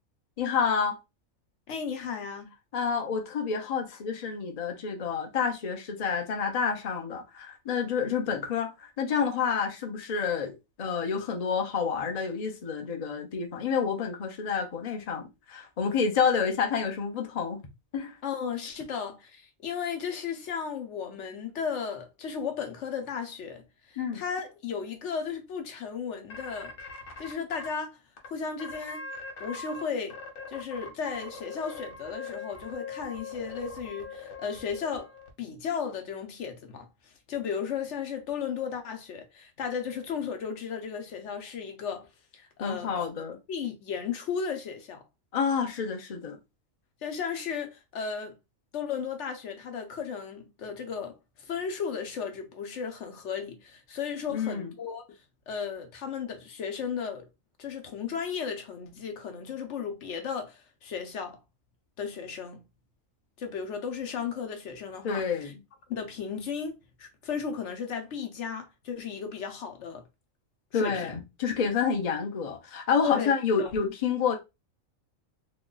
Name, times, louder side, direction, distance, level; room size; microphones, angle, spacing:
voice 1, 0.4-1.0 2.7-17.6 17.9-18.1 24.0-24.2 42.6-43.4 45.3-46.4 54.3-54.7 65.0-65.6 70.7-74.4, left 6 dB, 40° left, 0.6 m, -29 dB
voice 2, 1.7-2.5 18.2-26.7 27.2-28.0 28.3-29.0 29.4-30.2 30.5-35.1 35.4-42.1 42.3-43.1 43.5-45.0 47.0-48.3 48.7-55.2 55.5-57.3 57.6-61.4 62.0-62.6 63.4-65.5 65.9-70.0 70.7-71.1 73.0-73.3 73.6-73.7, left 6 dB, 65° left, 1.0 m, -35 dB
sound 1, 26.3-27.7 28.2-28.3 28.6-29.8 30.1-35.3, left 4 dB, 85° left, 1.3 m, -41 dB
3.1 x 2.2 x 3.8 m
omnidirectional pair, 1.4 m